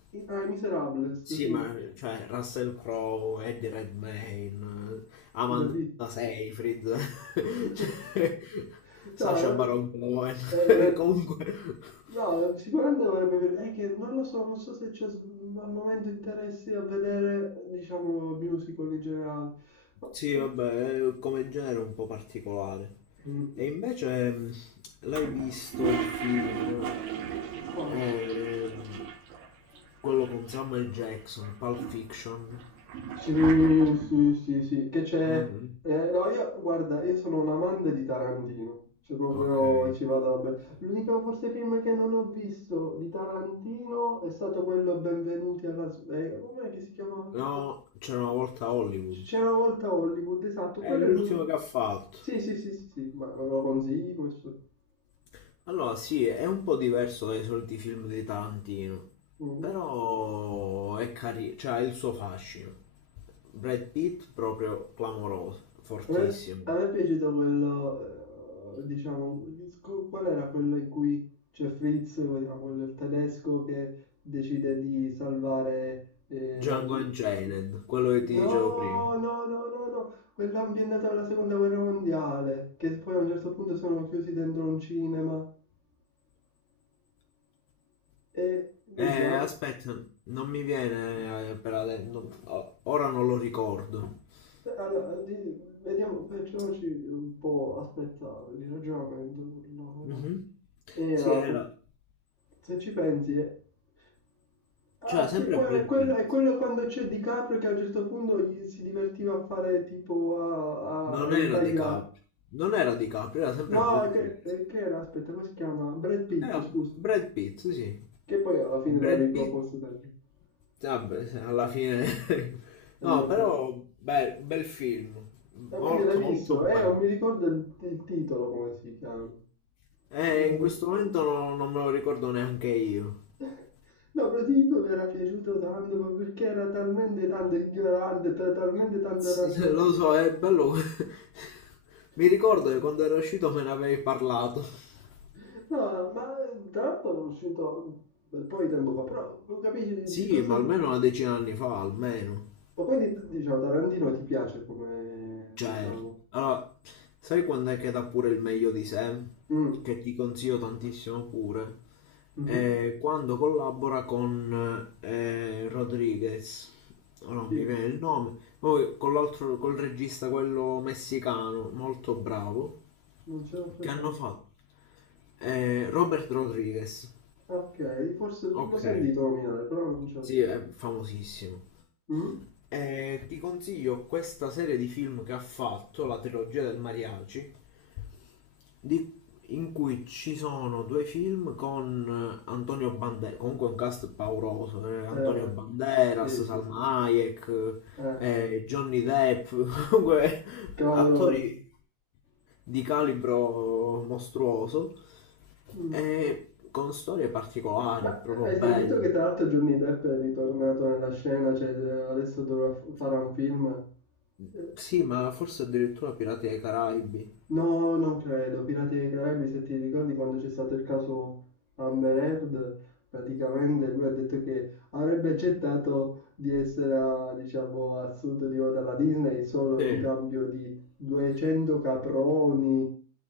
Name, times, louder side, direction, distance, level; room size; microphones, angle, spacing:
voice 1, 0.1-1.6 5.5-5.8 7.5-7.9 8.5-9.6 10.5-10.9 12.1-19.5 20.4-20.5 23.2-23.4 27.7-28.0 33.2-35.5 35.8-38.7 39.1-47.3 49.3-51.3 52.3-54.3 59.4-59.7 66.1-66.3 66.7-71.2 71.5-73.9 74.2-76.0 76.3-77.0 78.2-80.1 80.4-85.4 88.3-89.4 94.6-100.3 100.9-101.4 102.6-103.5 105.0-112.0 113.7-116.9 118.3-119.9 123.0-123.5 125.7-129.3 130.4-130.7 133.4-133.6 134.1-139.7 145.3-147.9 148.3-150.6 152.8-156.1 159.5-159.8 162.4-162.6 167.5-167.6 173.3-174.1 177.5-180.3 182.1-182.4 195.1-195.5 196.2-196.4 198.0-198.2 200.8-201.4 205.7-206.0 208.0-213.8 214.5-214.7 217.5-221.3 221.8-222.7 223.1-224.7 224.9-226.1 226.4-230.7 231.0-232.8, left 2 dB, 60° left, 0.7 m, -29 dB
voice 2, 1.3-12.2 20.1-22.9 23.6-24.7 25.0-26.9 27.9-29.0 30.0-32.6 35.3-35.7 39.3-39.9 47.3-47.8 48.0-49.2 50.8-52.3 55.3-59.0 59.6-62.8 63.5-66.6 76.6-79.0 89.0-94.6 100.0-100.4 100.9-101.7 105.1-106.1 111.1-112.0 112.5-114.3 116.4-118.0 118.9-119.5 120.8-125.2 125.5-126.9 130.1-133.2 139.2-145.1 150.1-152.4 155.6-156.0 156.3-159.3 159.9-161.7 162.0-162.2 162.5-166.9 167.2-172.7 173.8-174.4 175.4-177.1 178.5-179.0 180.2-181.6 182.7-187.5 188.2-188.3 188.8-189.0 189.5-201.5 202.7-205.3 205.7-206.4 206.7-209.0 214.4-217.3 229.8-230.0, left 10 dB, 85° left, 2.3 m, -30 dB
Toilet flush, 25.1-29.5 29.8-29.9 30.1-30.9 31.4-34.2, right 8 dB, 75° right, 2.3 m, -35 dB
8.5 x 7.5 x 3.5 m
omnidirectional pair, 5.3 m